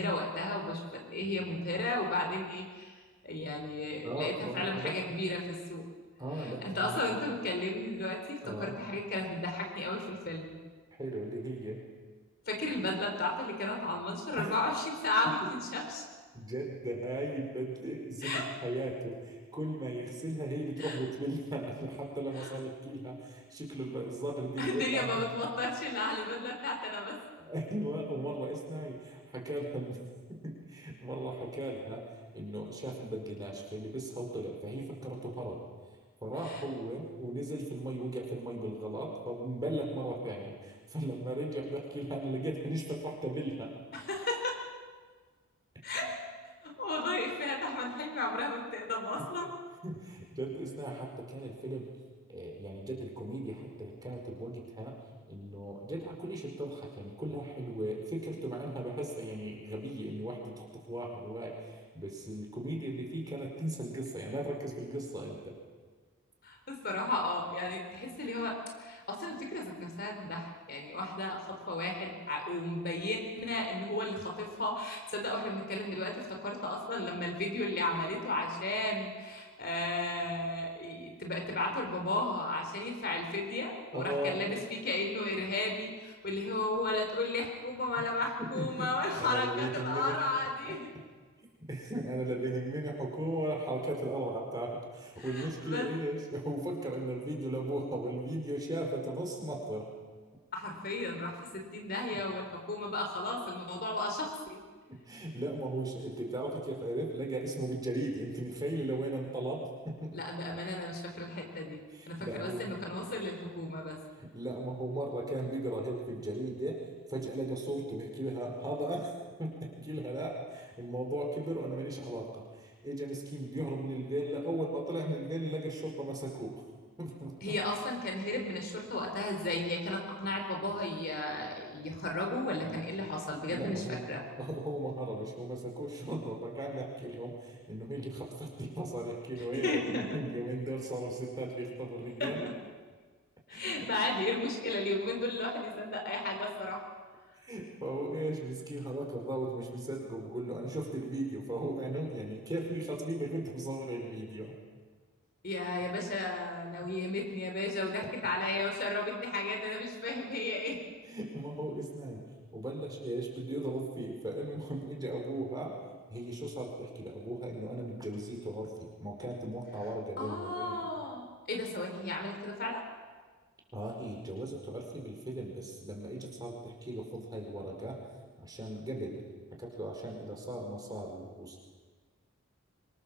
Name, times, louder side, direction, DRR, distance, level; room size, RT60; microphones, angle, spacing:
voice 1, 0.0-3.0 3.2-5.8 6.4-10.6 12.5-16.0 18.2-18.4 20.8-21.0 22.4-22.6 24.6-27.2 36.4-36.6 43.9-44.6 45.8-46.1 46.6-49.5 66.4-90.9 95.2-95.9 100.5-104.6 110.1-111.8 112.1-114.0 127.4-134.2 139.6-140.1 142.2-142.3 143.5-146.8 155.4-160.8 170.2-172.8, left 2 dB, 45° left, 3 dB, 4.4 m, -34 dB
voice 2, 4.0-5.0 6.2-7.0 8.4-8.8 10.9-11.8 14.4-14.6 15.4-15.5 16.3-25.3 27.4-30.0 30.3-35.6 36.2-43.7 45.7-46.1 49.8-51.9 52.3-55.0 55.3-65.6 83.9-84.6 88.0-88.1 88.4-88.9 89.2-90.1 90.6-90.8 91.6-99.9 102.1-102.2 104.9-110.2 111.9-112.7 114.2-119.1 119.4-126.6 127.0-127.6 132.6-132.8 133.5-139.8 140.1-142.5 143.5-143.9 147.4-154.6 156.8-157.0 161.0-165.8 166.1-170.9 173.7-178.0 178.4-179.2 179.5-181.6, right 1 dB, 20° right, 0 dB, 5.1 m, -37 dB
25.5 x 25.5 x 7.5 m, 1.4 s
head